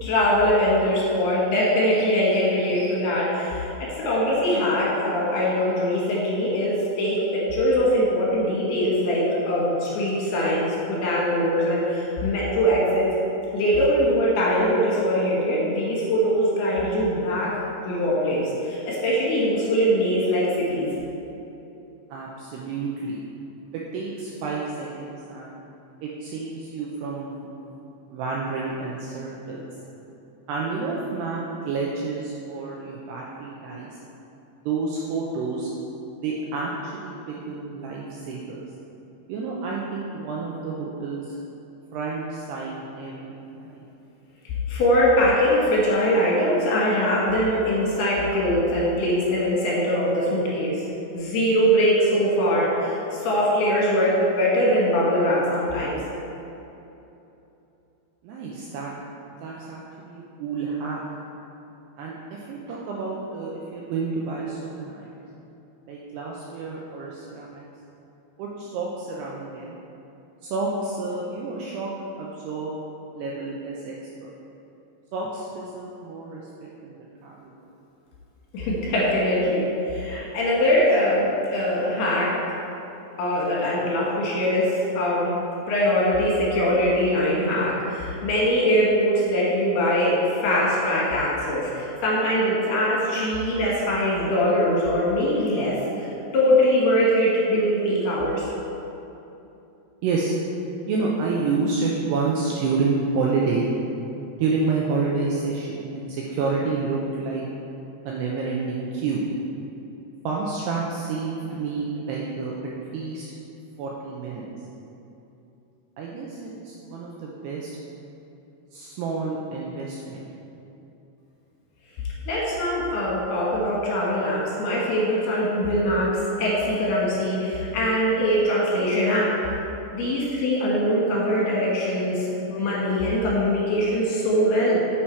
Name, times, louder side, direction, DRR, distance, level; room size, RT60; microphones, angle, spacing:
voice 1, 0.0-13.1 13.5-17.5 17.8-20.9 44.4-50.9 51.1-56.0 78.5-81.3 81.5-82.3 83.2-85.3 85.7-98.5 122.3-129.3 129.9-134.8, equal, 65° left, -5 dB, 3.0 m, -22 dB
voice 2, 22.1-23.2 23.7-25.6 26.0-27.8 28.1-29.7 30.5-34.0 34.7-35.7 36.2-38.6 39.3-41.4 41.9-43.9 58.2-58.9 59.4-61.0 62.0-65.2 65.9-67.7 68.4-69.8 70.4-71.9 72.2-72.8 73.2-74.0 74.2-74.3 75.1-77.5 100.0-100.3 100.9-103.7 104.4-107.5 108.1-109.3 110.2-112.6 112.9-113.3 113.8-114.4 116.0-117.8 118.7-120.3, right 4 dB, 85° right, -3 dB, 2.4 m, -29 dB
8.8 x 7.3 x 4.5 m, 2.9 s
omnidirectional pair, 5.6 m